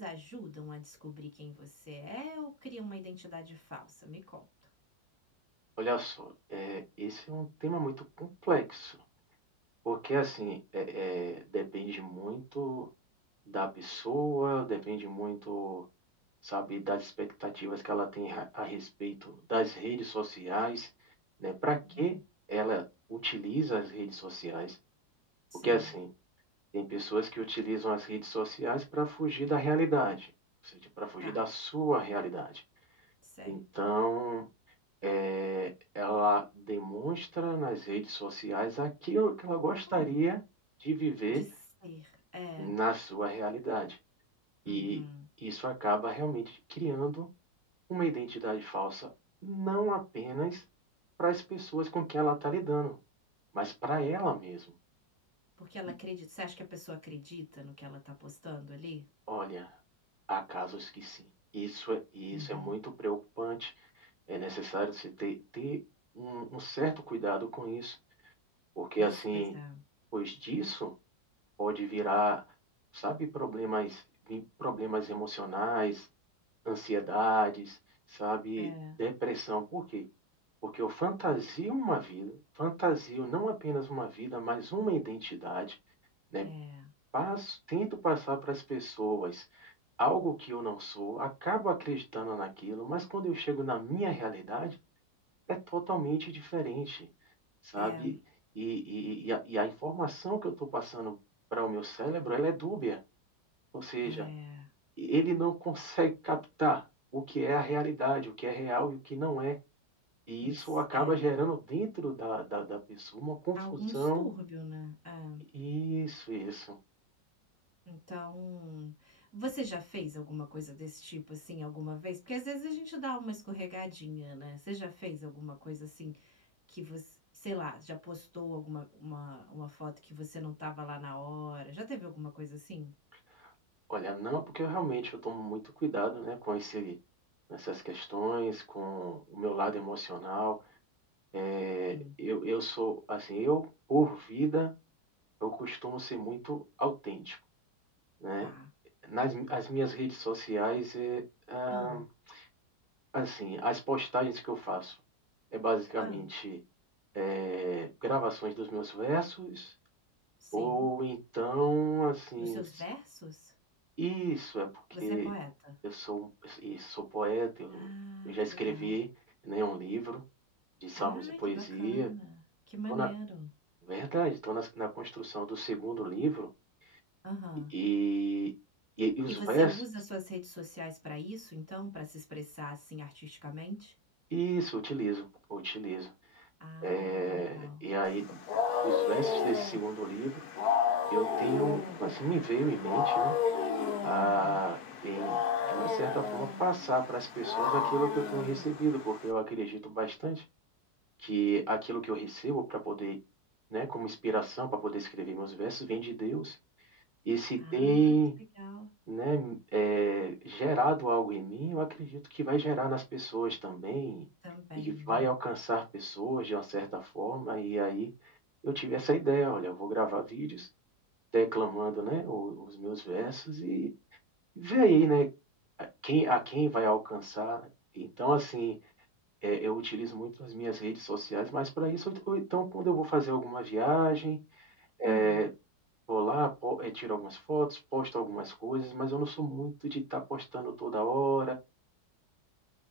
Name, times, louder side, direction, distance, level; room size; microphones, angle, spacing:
voice 1, 0.0-4.4 21.9-22.1 25.5-25.8 31.2-31.4 33.2-33.6 39.9-40.1 41.3-41.5 41.8-42.8 44.7-45.3 55.6-59.0 62.3-62.7 68.9-69.8 78.6-79.0 86.4-86.9 97.7-98.1 104.0-104.7 110.4-111.2 113.6-115.4 117.9-132.9 141.9-142.1 148.4-148.7 151.7-152.0 156.0-156.3 160.4-160.9 162.4-163.5 164.9-165.7 167.7-169.0 171.0-172.4 172.7-173.5 177.2-177.7 179.3-183.9 186.6-187.8 194.1-194.6 207.6-208.2 208.5-208.9 214.4-215.2 235.0-235.4, left 1 dB, 10° right, 1.1 m, -42 dB
voice 2, 5.8-7.9 8.2-9.0 9.8-12.9 13.5-15.8 16.4-20.9 21.4-22.2 22.5-22.8 23.1-24.8 25.6-26.1 26.7-30.3 30.6-32.6 33.4-34.4 35.0-35.7 35.9-40.4 40.8-41.4 42.6-44.0 44.7-45.0 45.4-47.3 47.9-49.1 49.4-50.6 51.2-53.0 53.5-54.7 59.3-59.8 60.3-61.2 61.5-65.8 66.1-68.0 68.8-69.5 70.1-70.9 71.6-72.4 72.9-74.0 74.3-76.1 76.6-77.8 78.1-78.7 79.0-80.0 80.6-85.7 86.3-86.5 87.1-89.7 90.0-94.8 95.5-97.1 97.6-98.1 98.5-101.2 101.5-103.0 103.7-104.3 105.0-106.9 107.1-109.6 110.3-114.3 115.5-116.8 133.4-133.5 133.9-137.0 137.5-140.6 141.3-144.7 145.4-147.4 148.2-148.5 149.1-151.2 151.5-152.5 153.1-155.0 155.5-156.6 157.1-159.7 160.5-162.6 164.0-165.3 165.8-167.9 168.2-169.1 169.4-170.2 170.8-172.1 172.9-173.1 173.8-176.5 176.8-177.0 177.7-178.5 179.0-179.8 184.3-186.5 186.8-188.4 188.8-190.4 191.1-193.4 194.0-195.4 195.7-200.4 201.2-203.2 203.7-206.6 206.9-208.3 209.1-214.3 214.7-218.1 218.6-220.7 221.3-223.9 224.6-225.3 226.0-227.7 227.9-228.7 229.4-234.7 235.0-235.5 236.1-241.5, right 2 dB, 50° right, 0.6 m, -32 dB
Wild animals, 188.1-199.3, left 7 dB, 65° left, 1.1 m, -32 dB
6.2 x 2.6 x 2.5 m
omnidirectional pair, 2.0 m